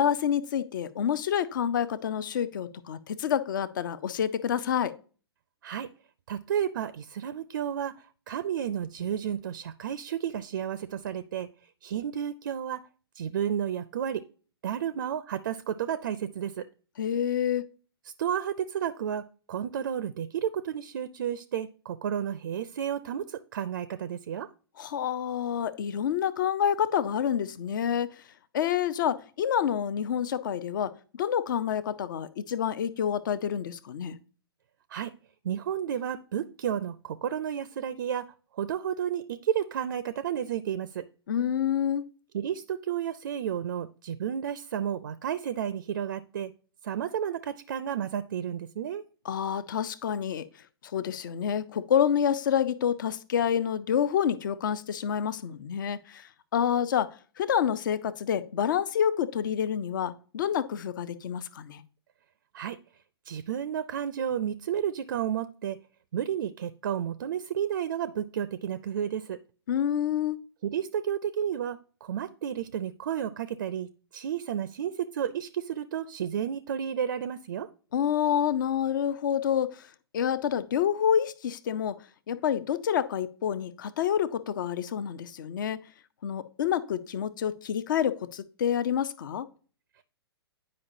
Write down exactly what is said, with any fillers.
幸せについて面白い考え方の宗教とか哲学があったら教えてください。はい。例えばイスラム教は神への従順と社会主義が幸せとされて、ヒンドゥー教は自分の役割、ダルマを果たすことが大切です。へえ、ストア派哲学はコントロールできることに集中して心の平静を保つ考え方ですよ。はあ、いろんな考え方があるんですね。えー、じゃあ今の日本社会ではどの考え方が一番影響を与えてるんですかね。はい。日本では仏教の心の安らぎやほどほどに生きる考え方が根付いています。うーん、キリスト教や西洋の自分らしさも若い世代に広がって、様々な価値観が混ざっているんですね。ああ、確かにそうですよね。心の安らぎと助け合いの両方に共感してしまいますもんね。ああ、じゃあ普段の生活でバランスよく取り入れるにはどんな工夫ができますかね。はい。自分の感情を見つめる時間を持って、無理に結果を求めすぎないのが仏教的な工夫です。うーん。キリスト教的には困っている人に声をかけたり、小さな親切を意識すると自然に取り入れられますよ。ああ、なるほど。いや、ただ両方意識しても、やっぱりどちらか一方に偏ることがありそうなんですよね。このうまく気持ちを切り替えるコツってありますか？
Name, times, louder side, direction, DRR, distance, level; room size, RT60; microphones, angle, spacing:
voice 1, 0.0-4.9 17.0-17.7 24.8-28.1 28.5-34.2 41.3-42.0 49.3-50.5 50.9-57.1 57.4-61.8 69.7-70.4 77.9-79.9 80.1-82.0 82.3-85.8 86.2-89.5, left 9 dB, 50° left, 15 dB, 0.6 m, -28 dB
voice 2, 6.3-11.5 11.8-12.8 13.1-14.2 14.6-16.6 18.2-24.5 34.9-35.1 35.4-38.3 38.5-41.1 42.3-46.5 46.8-49.0 62.5-62.8 63.3-65.8 66.1-69.4 70.6-77.7, right 9 dB, 50° right, 14 dB, 0.4 m, -32 dB
9.6 x 5.1 x 2.7 m, 0.39 s
figure-of-eight pair, 115°, 14 cm